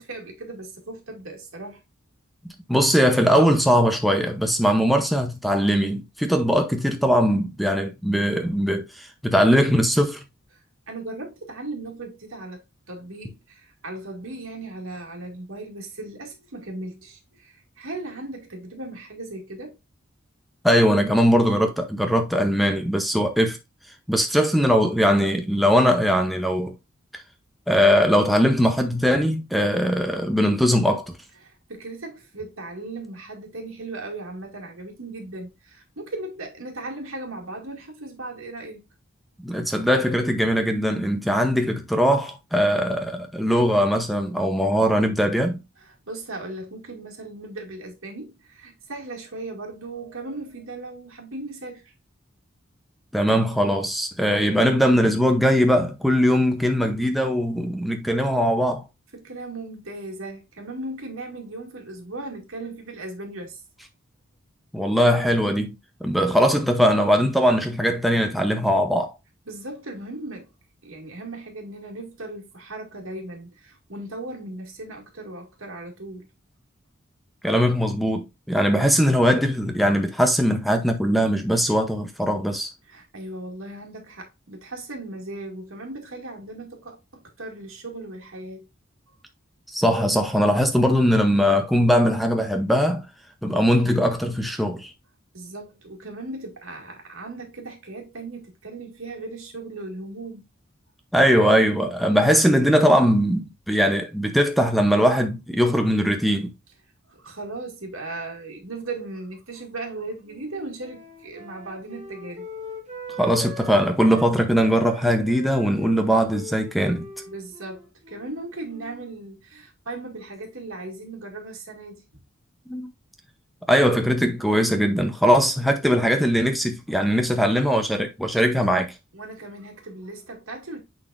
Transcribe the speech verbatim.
فيها قبل كده بس خفت ابدا الصراحه. بص، هي في الأول صعبة شوية بس مع الممارسة هتتعلمي. في تطبيقات كتير طبعا يعني ب... ب... بتعلمك من الصفر. انا جربت اتعلم لغه جديده على التطبيق، على تطبيق يعني على على الموبايل، بس للاسف ما كملتش. هل عندك تجربه مع حاجه زي كده؟ أيوة، أنا كمان برضو جربت جربت ألماني بس وقفت. بس اكتشفت إن لو يعني لو أنا يعني لو آه لو اتعلمت مع حد تاني آه بننتظم أكتر. فكرتك في التعلم مع حد تاني حلوه قوي، عامه عجبتني جدا. ممكن نبدا نتعلم حاجه مع بعض ونحفز بعض، ايه رايك؟ تصدقي فكرتك جميلة جدا. أنت عندك اقتراح آه لغة مثلا أو مهارة نبدأ بيها؟ بص هقول لك، ممكن مثلا نبدا بالاسباني، سهله شويه برضو وكمان مفيده لو حابين نسافر. تمام خلاص. آه يبقى نبدأ من الأسبوع الجاي بقى، كل يوم كلمة جديدة ونتكلمها مع بعض. فكرة ممتازة، كمان ممكن نعمل يوم في الأسبوع نتكلم فيه بالأسباني بس. والله حلوة دي. ب- خلاص اتفقنا. وبعدين طبعا نشوف حاجات تانية نتعلمها مع بعض. بالظبط، المهم يعني أهم حاجة إننا نفضل في حركة دايما، ونطور من نفسنا أكتر وأكتر على طول. كلامك مظبوط. يعني بحس إن الهوايات دي بت- يعني بتحسن من حياتنا كلها، مش بس وقت الفراغ بس. أيوة والله عندك حق، بتحسن المزاج وكمان بتخلي عندنا طاقة أكتر للشغل والحياة. صح صح. أنا لاحظت برضو إن لما أكون بعمل حاجة بحبها ببقى منتج أكتر في الشغل. بالظبط، وكمان بتبقى عندك كده حكايات تانية تتكلم فيها غير الشغل والهموم. أيوه أيوه، بحس إن الدنيا طبعا يعني بتفتح لما الواحد يخرج من الروتين. خلاص يبقى نفضل نكتشف بقى هوايات جديدة ونشارك مع بعضنا التجارب. خلاص اتفقنا. كل فترة كده نجرب حاجة جديدة ونقول لبعض ازاي كانت. بالظبط، كمان ممكن نعمل قائمة بالحاجات اللي عايزين نجربها السنة دي. ايوه، فكرتك كويسة جدا. خلاص هكتب الحاجات اللي نفسي يعني نفسي اتعلمها واشارك واشاركها معاك. وأنا كمان هكتب الليستة بتاعتي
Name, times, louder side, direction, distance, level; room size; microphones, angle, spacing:
voice 1, 0.0-1.8 10.9-12.6 12.9-19.8 31.4-38.9 45.8-51.9 59.1-63.6 69.5-70.5 70.8-76.3 82.9-88.7 95.3-100.5 107.1-112.5 117.3-122.0 129.1-130.8, right 2 dB, 80° right, 2.4 m, -37 dB
voice 2, 2.7-10.2 20.6-23.6 24.1-26.7 27.7-31.1 39.4-45.6 53.1-58.8 64.7-65.8 66.0-69.1 77.4-82.7 89.7-93.0 93.4-94.9 101.1-106.5 113.2-117.1 122.7-122.9 123.7-128.9, equal, ahead, 0.7 m, -20 dB
Wind instrument woodwind instrument, 110.3-114.3 114.6-119.1, left 1 dB, 35° right, 2.5 m, -40 dB
9.4 x 4.1 x 2.5 m
head